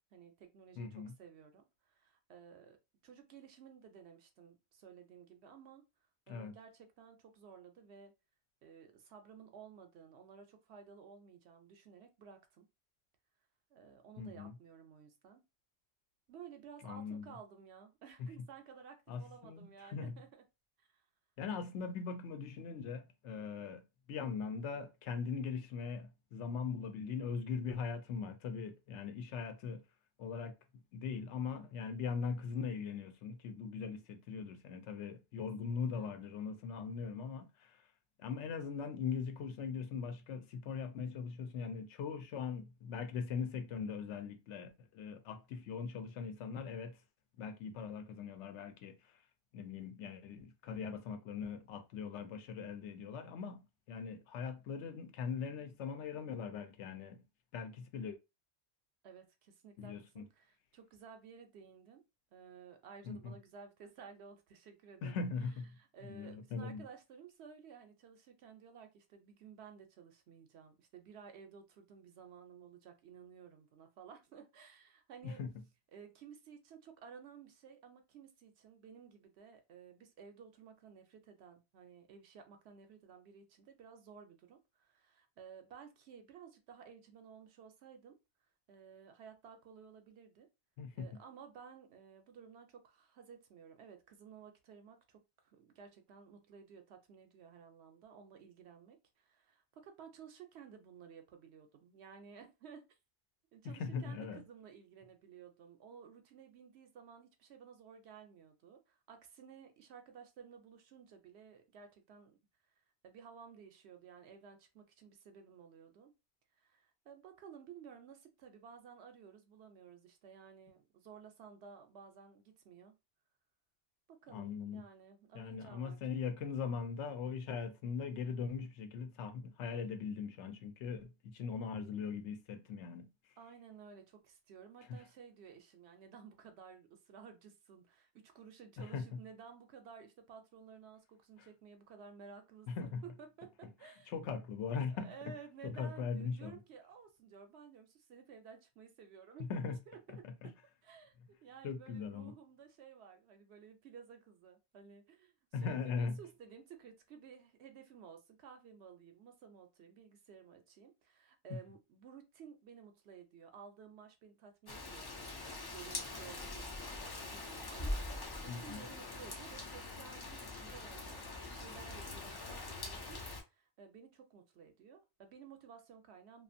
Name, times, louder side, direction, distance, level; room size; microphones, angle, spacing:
voice 1, 0.1-2.8 3.0-5.8 6.3-8.1 8.6-12.7 13.7-15.4 16.3-20.4 20.8-20.9 35.6-36.1 59.0-62.0 62.3-65.2 65.8-75.4 75.9-88.2 88.7-90.5 90.9-102.8 103.5-112.4 113.0-116.1 116.6-123.0 124.1-126.0 133.4-142.9 143.2-144.1 144.9-149.5 149.9-150.5 150.8-151.1 151.4-155.3 155.6-176.4, right 6 dB, 70° right, 0.9 m, -55 dB
voice 2, 0.8-1.1 6.3-6.5 14.2-14.6 16.8-17.4 18.2-18.3 19.1-20.2 21.4-23.8 24.1-29.8 30.2-30.6 30.9-37.8 38.2-47.0 47.4-49.0 49.5-57.2 57.5-58.2 59.8-60.2 63.0-63.4 65.0-65.8 66.0-66.8 75.2-75.5 90.8-91.1 103.6-104.4 124.3-124.8 125.3-133.1 134.9-135.0 138.8-139.2 141.4-141.5 142.7-143.0 144.1-145.4 145.6-146.6 149.4-149.8 150.2-150.5 151.6-152.3 155.5-156.2 161.5-161.6 168.5-168.8, left 5 dB, 80° left, 0.9 m, -40 dB
Rain, 164.7-173.4, left 2 dB, 35° left, 0.3 m, -43 dB
2.4 x 2.4 x 2.5 m
omnidirectional pair, 1.2 m